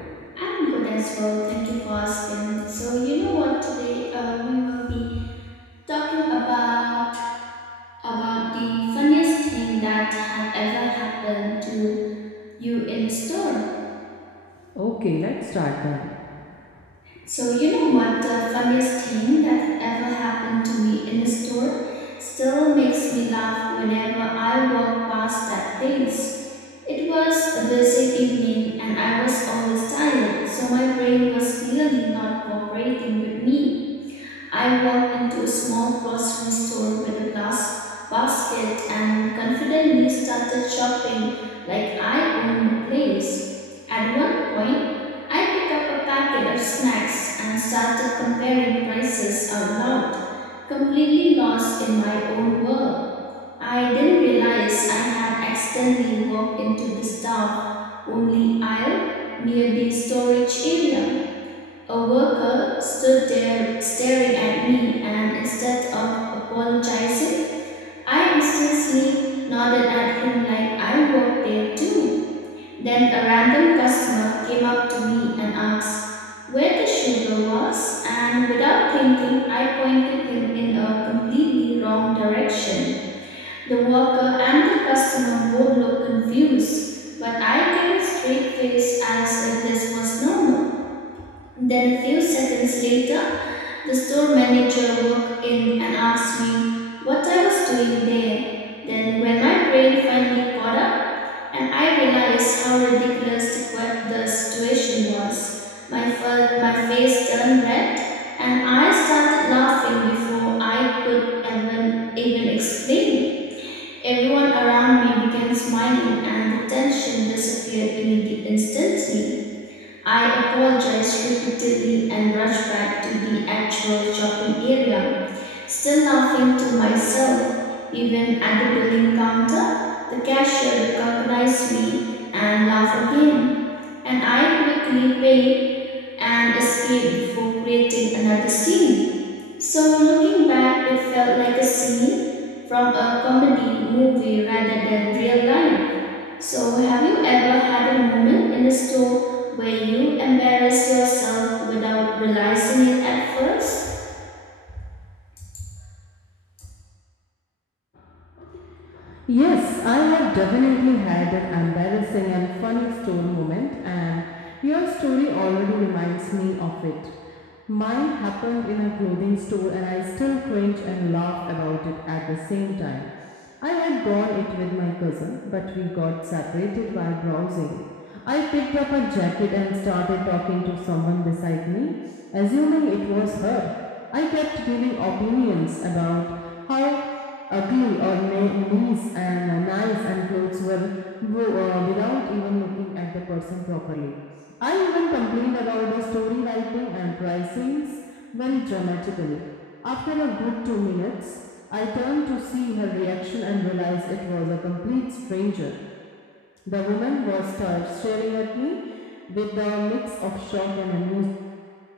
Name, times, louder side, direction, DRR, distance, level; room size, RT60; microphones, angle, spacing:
voice 1, 0.4-5.2 5.9-7.2 8.0-12.0 12.6-13.6 17.3-26.3 26.8-33.8 34.1-37.7 38.1-43.4 43.9-44.9 45.3-50.1 50.7-53.0 53.6-57.6 58.1-59.0 59.4-61.2 61.9-67.4 67.8-69.2 69.5-72.2 72.6-76.0 76.5-82.9 83.2-86.8 87.2-90.7 91.6-96.7 97.0-98.4 98.8-100.9 101.5-105.5 105.9-107.9 108.4-119.3 119.7-127.5 127.9-129.7 130.1-132.0 132.3-133.5 134.0-135.6 136.2-139.1 139.6-142.2 142.7-145.9 146.4-153.8, equal, 25° left, -6 dB, 1.3 m, -20 dB
voice 2, 14.8-16.1 158.9-167.0 167.7-173.1 173.6-177.8 178.3-181.9 182.3-183.7 184.1-186.3 186.7-187.0 187.5-190.9 191.2-194.1 194.6-197.8 198.3-199.4 199.8-201.1 201.7-205.0 205.3-205.7 206.7-208.8 209.3-211.3, left 3 dB, 45° left, 0 dB, 0.4 m, -23 dB
7.4 x 4.6 x 4.1 m, 2.5 s
head